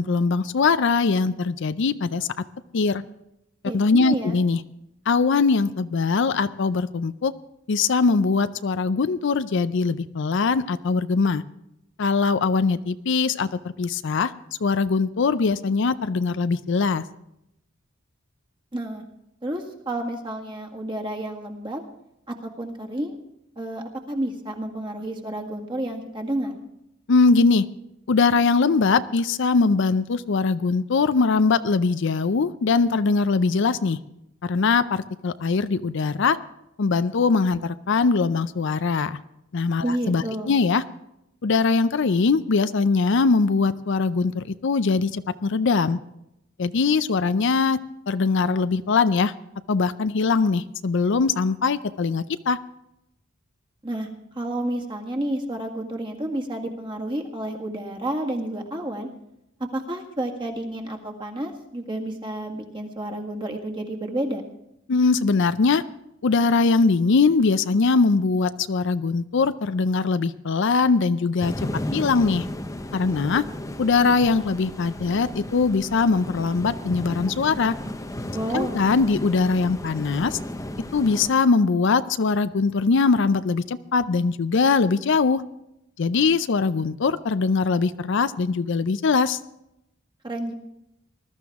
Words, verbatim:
gelombang suara yang terjadi pada saat petir. Contohnya Gitu ya. gini nih, awan yang tebal atau bertumpuk bisa membuat suara guntur jadi lebih pelan atau bergema. Kalau awannya tipis atau terpisah, suara guntur biasanya terdengar lebih jelas. Nah, terus kalau misalnya udara yang lembab ataupun kering, eee, apakah bisa mempengaruhi suara guntur yang kita dengar? Hmm, gini, udara yang lembab bisa membantu suara guntur merambat lebih jauh dan terdengar lebih jelas nih, karena partikel air di udara membantu menghantarkan gelombang suara. Nah, malah Begitu. sebaliknya ya, udara yang kering biasanya membuat suara guntur itu jadi cepat meredam. Jadi suaranya terdengar lebih pelan ya, atau bahkan hilang nih sebelum sampai ke telinga kita. Nah, kalau misalnya nih suara gunturnya itu bisa dipengaruhi oleh udara dan juga awan, apakah cuaca dingin atau panas juga bisa bikin suara guntur itu jadi berbeda? Hmm, sebenarnya udara yang dingin biasanya membuat suara guntur terdengar lebih pelan dan juga cepat hilang nih. Karena udara yang lebih padat itu bisa memperlambat penyebaran suara. Oh, Sedangkan di udara yang panas itu bisa membuat suara gunturnya merambat lebih cepat dan juga lebih jauh. Jadi suara guntur terdengar lebih keras dan juga lebih jelas. keren.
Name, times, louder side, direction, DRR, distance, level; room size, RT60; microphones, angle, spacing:
voice 1, 0.0-2.3 2.7-3.0 3.7-4.6 5.1-7.3 7.7-11.4 12.0-13.5 13.8-14.3 14.6-17.0 27.1-27.7 28.1-34.0 34.4-36.4 36.8-39.2 39.5-40.8 41.4-46.0 46.6-47.8 48.1-49.3 49.7-52.6 64.9-65.8 66.2-72.5 72.9-73.4 73.8-77.8 78.5-80.4 80.9-85.4 86.0-89.4, left 4 dB, 60° left, 13 dB, 0.5 m, -21 dB
voice 2, 3.6-4.4 18.7-19.0 19.4-21.8 22.3-23.2 23.6-26.6 39.8-40.6 53.8-54.1 54.4-59.1 59.6-64.4 78.3-78.8 90.2-90.5, right 1 dB, 25° right, 2 dB, 1.8 m, -30 dB
sound 1, 71.4-81.3, left 1 dB, 15° left, 0.7 m, -34 dB
20.0 x 12.5 x 3.6 m, 0.83 s
head